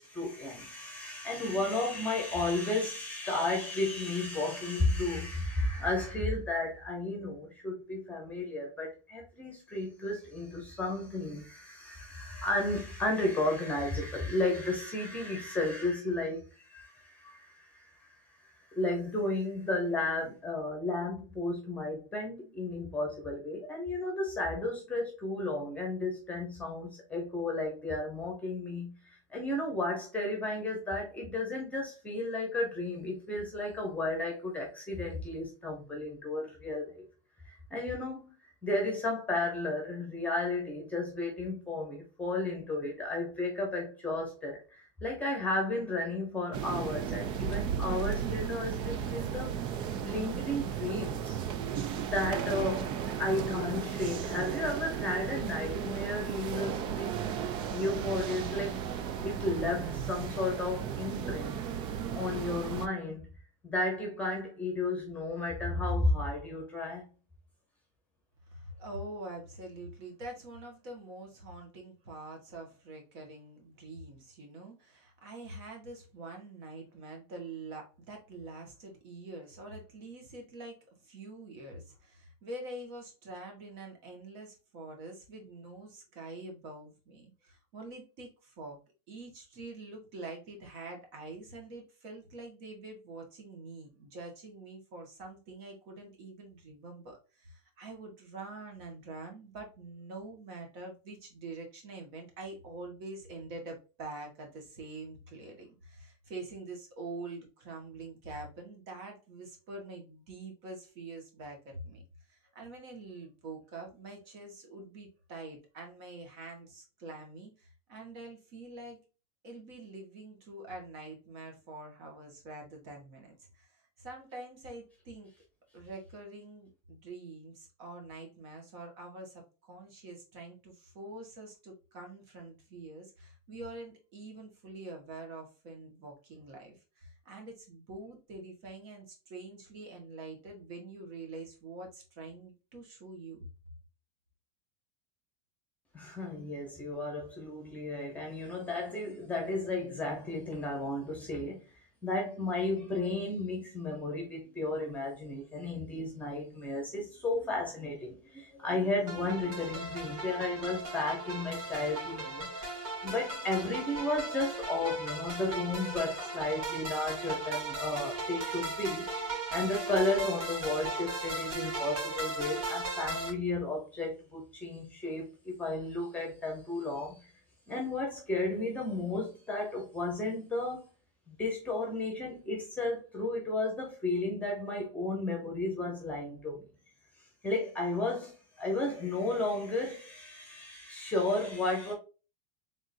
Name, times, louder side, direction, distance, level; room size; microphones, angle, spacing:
voice 1, 0.0-18.1 18.7-37.1 37.4-49.7 50.0-51.4 52.1-57.2 57.7-58.8 59.2-61.6 62.1-63.3 63.6-67.0 145.9-151.6 152.0-162.5 163.0-177.3 177.7-180.9 181.3-186.6 187.4-191.9, left 2 dB, 10° left, 1.0 m, -33 dB
sound 1, 46.5-62.9, right 8 dB, 30° right, 0.4 m, -35 dB
voice 2, 68.5-88.8 89.1-112.0 112.3-119.0 119.4-125.3 125.7-143.4, right 2 dB, 50° right, 1.7 m, -45 dB
sound 2, 159.1-173.3, right 2 dB, 80° right, 2.3 m, -37 dB
3.7 x 3.7 x 2.6 m
supercardioid pair, 160°, 17 cm